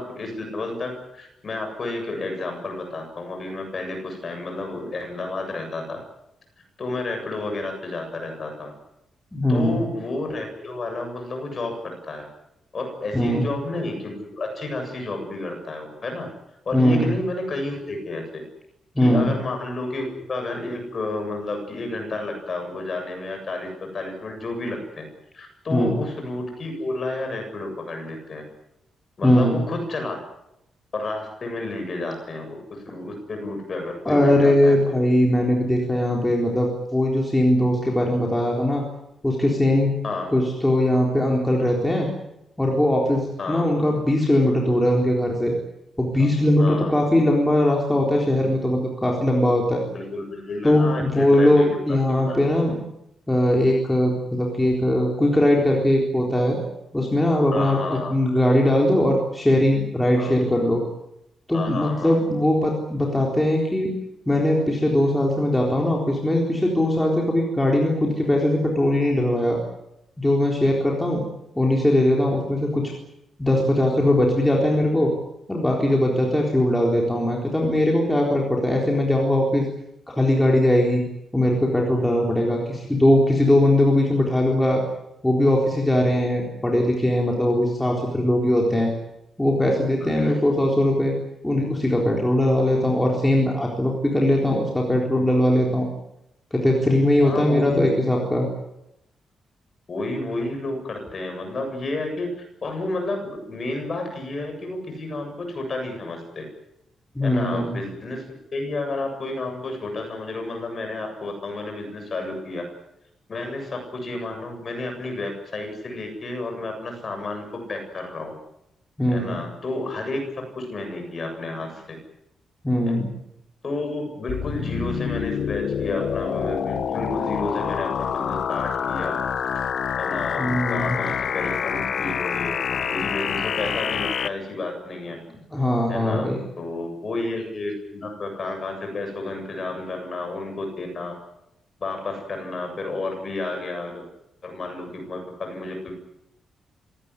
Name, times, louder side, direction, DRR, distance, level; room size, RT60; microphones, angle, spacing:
voice 1, 0.0-6.0 6.8-8.7 9.5-12.3 12.7-16.3 16.6-18.4 19.0-25.0 25.3-28.4 29.2-30.2 30.9-34.9 40.0-40.3 43.4-43.7 46.2-46.3 46.6-46.9 49.9-51.8 52.1-52.4 57.5-58.1 60.2-60.4 61.5-62.2 90.0-90.5 97.2-98.5 99.9-102.3 102.6-106.5 107.2-108.2 108.5-112.6 113.3-117.4 117.7-118.3 119.1-122.0 122.9-123.0 123.6-129.2 129.5-129.6 130.0-130.4 130.7-135.2 135.9-136.2 136.6-141.1 141.8-144.1 144.4-145.9, left 2 dB, 35° left, 4 dB, 7.7 m, -31 dB
voice 2, 9.3-9.8 13.1-13.5 16.7-17.1 19.0-19.3 25.7-26.0 29.2-29.6 34.1-38.8 39.2-39.9 40.3-42.1 42.6-45.5 46.0-49.8 50.6-52.7 53.3-56.6 56.9-60.8 61.5-63.9 64.3-69.6 70.2-71.2 71.6-72.9 73.4-75.1 75.5-79.7 80.2-81.0 81.3-84.8 85.2-88.9 89.4-91.1 91.4-95.9 96.5-98.5 107.2-107.8 119.0-119.4 122.6-123.1 130.4-131.0 135.5-136.4, left 1 dB, 5° left, -1 dB, 4.0 m, -20 dB
sound 1, 124.3-134.3, left 8 dB, 60° left, 1.0 m, -27 dB
26.0 x 17.5 x 9.9 m, 0.84 s
wide cardioid pair, 175°, 0 cm